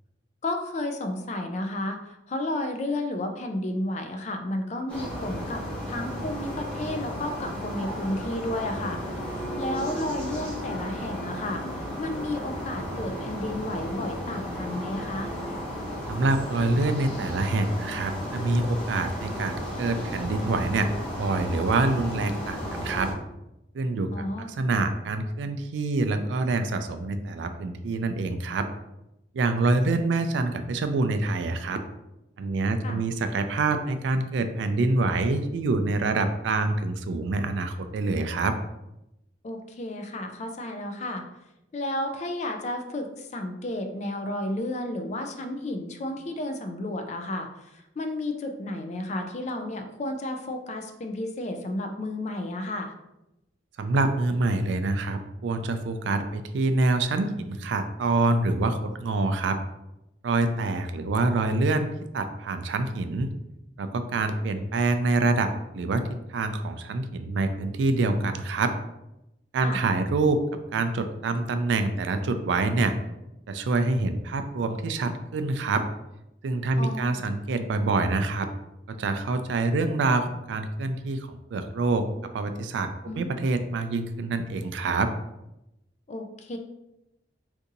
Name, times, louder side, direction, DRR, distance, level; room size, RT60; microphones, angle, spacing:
voice 1, 0.4-5.6 5.9-9.0 9.6-15.3 24.1-24.5 32.8-33.0 39.4-41.2 41.7-52.9 69.6-69.8 76.8-77.2 83.1-83.3 86.1-86.6, left 1 dB, 40° left, 5 dB, 0.4 m, -32 dB
sound 1, 4.9-23.1, equal, 5° left, 0.9 m, -34 dB
voice 2, 16.1-20.9 21.2-23.1 23.7-28.7 29.3-31.8 32.4-38.5 53.8-59.6 60.2-61.9 62.1-63.3 63.8-66.0 66.3-68.7 69.5-72.9 73.5-75.9 76.4-78.5 78.9-85.1, right 3 dB, 75° right, 8 dB, 0.3 m, -26 dB
2.7 x 2.6 x 3.8 m, 0.90 s
head